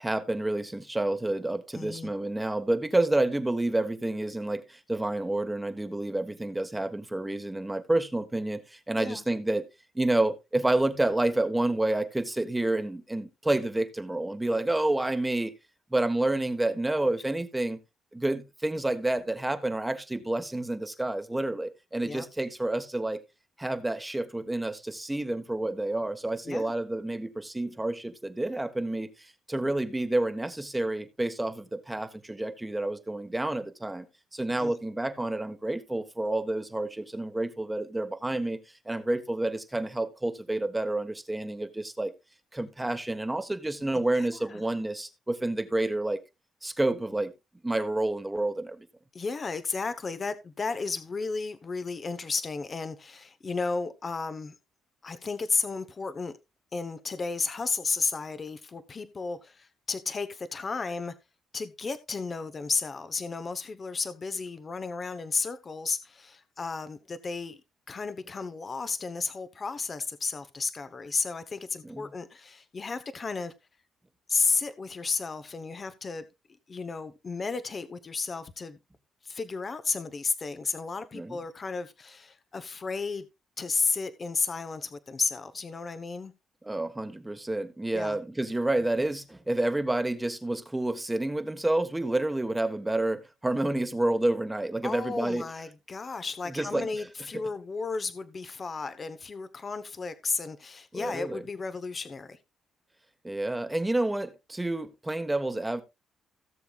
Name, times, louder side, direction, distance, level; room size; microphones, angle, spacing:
voice 1, 0.0-9.6 9.9-15.5 15.9-17.8 18.1-23.2 23.6-34.1 34.3-38.6 38.8-42.1 42.5-46.2 46.6-47.3 47.6-48.9 71.8-72.1 81.1-81.4 86.6-95.4 96.5-97.1 100.9-101.4 103.2-105.8, right 2 dB, 10° right, 1.3 m, -29 dB
voice 2, 1.7-2.1 9.0-9.2 22.0-22.3 26.4-26.7 34.6-34.7 44.1-44.6 49.1-54.5 55.0-56.4 56.7-61.1 61.5-67.6 67.9-73.5 74.3-76.2 76.7-78.8 79.2-83.3 83.6-86.3 87.9-88.2 94.8-102.4, left 4 dB, 35° left, 1.0 m, -33 dB
17.0 x 6.9 x 2.4 m
cardioid pair, 90°, 0 cm